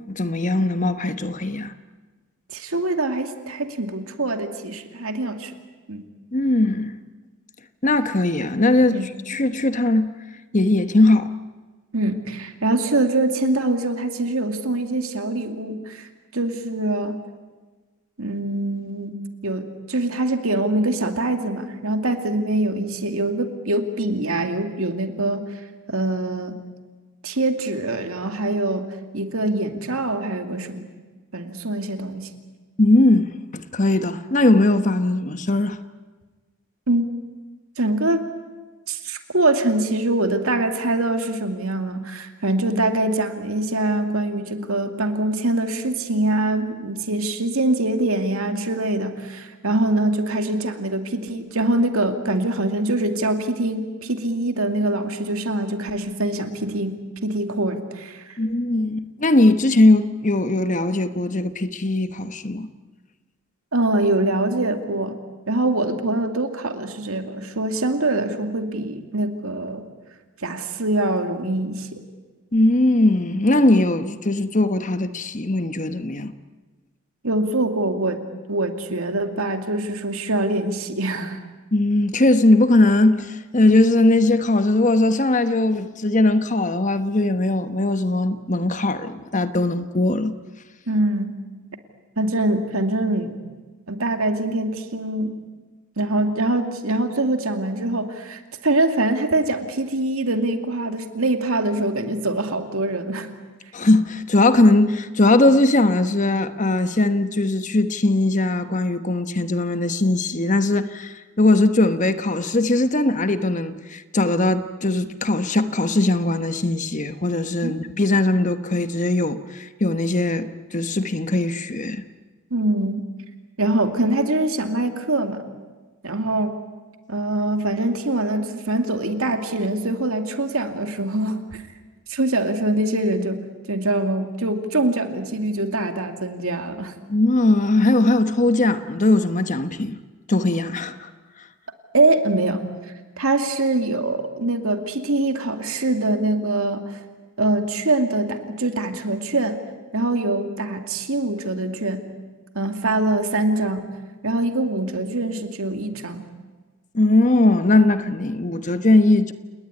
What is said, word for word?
怎么样呢？冒牌周黑鸭。其实味道还还挺不错的，其实还挺好吃。嗯，嗯，那可以啊，那就去去去趟也也挺好。嗯，然后去了之后签到了之后，他其实有送一些小礼物，就是嗯，有就是他是给了我们一个小袋子嘛，然后袋子里面有一些有一个有笔呀、有有那个呃贴纸，然后还有一个眼罩，还有个什么，反正送一些东西。嗯，可以的。那有没有发生什么事儿啊？嗯，整个过程其实我都大概猜到是什么样了，反正就大概讲了一下关于这个办公签的事情呀，一些时间节点呀之类的。然后呢，就开始讲那个 P T，然后那个感觉好像就是教 P T P T E 的那个老师就上来就开始分享 P T P T Core。嗯，那你之前有有有了解过这个 P T E 考试吗？嗯，有了解过，然后我的朋友都考的是这个，说相对来说会比那个雅思要容易一些。嗯，那你有就是做过它的题目，你觉得怎么样？有做过，我我觉得吧，就是说需要练习。嗯，确实，你不可能，呃，就是那些考试，如果说上来就直接能考的话，不就也没有没有什么门槛儿了吗？大家都能过了。嗯，反正反正我大概今天听，然后然后然后最后讲完之后，反正反正他在讲 P T E 的那一块的那一 part 的时候，感觉走了好多人。主要可能主要都是想的是，呃，先就是去听一下关于工签这方面的信息。但是如果是准备考试，其实在哪里都能找得到，就是考相考试相关的信息，或者是 B 站上面都可以直接有有那些就是视频可以学。嗯，然后可能他就是想卖课嘛，然后呃，反正听完了，反正走了一大批人，所以后来抽奖的时候，抽奖的时候那些人就就你知道吗？就中奖的几率就大大增加了。嗯，还有还有抽奖都有什么奖品？周黑鸭。哎，没有，它是有那个 P T E 考试的那个呃券的打，就打折券，然后有打七五折的券，嗯、发了三张，然后一个五折券是只有一张。哦，那那肯定五折券一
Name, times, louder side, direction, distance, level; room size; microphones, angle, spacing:
voice 1, 0.1-1.7 6.3-7.0 7.8-10.1 10.5-11.3 32.8-35.8 58.4-62.7 72.5-76.3 81.7-90.3 103.7-122.0 137.1-140.0 140.3-141.1 156.9-159.3, left 2 dB, 35° left, 1.1 m, -19 dB
voice 2, 2.5-5.5 5.9-6.1 8.9-9.1 11.9-16.1 16.3-17.2 18.2-25.5 25.9-26.6 27.2-28.9 29.1-30.9 31.3-32.3 36.9-37.1 37.8-38.3 38.9-58.3 63.7-65.2 65.5-69.9 70.4-72.0 77.2-78.2 78.5-81.4 90.9-91.4 92.2-93.4 93.9-95.4 96.0-103.3 117.6-117.8 122.5-123.1 123.6-125.4 126.0-126.6 127.1-131.6 132.1-136.9 141.9-142.6 143.2-147.0 147.4-149.6 149.9-152.0 152.5-153.9 154.2-156.2, right 2 dB, 75° right, 2.5 m, -23 dB
29.5 x 19.0 x 9.8 m
head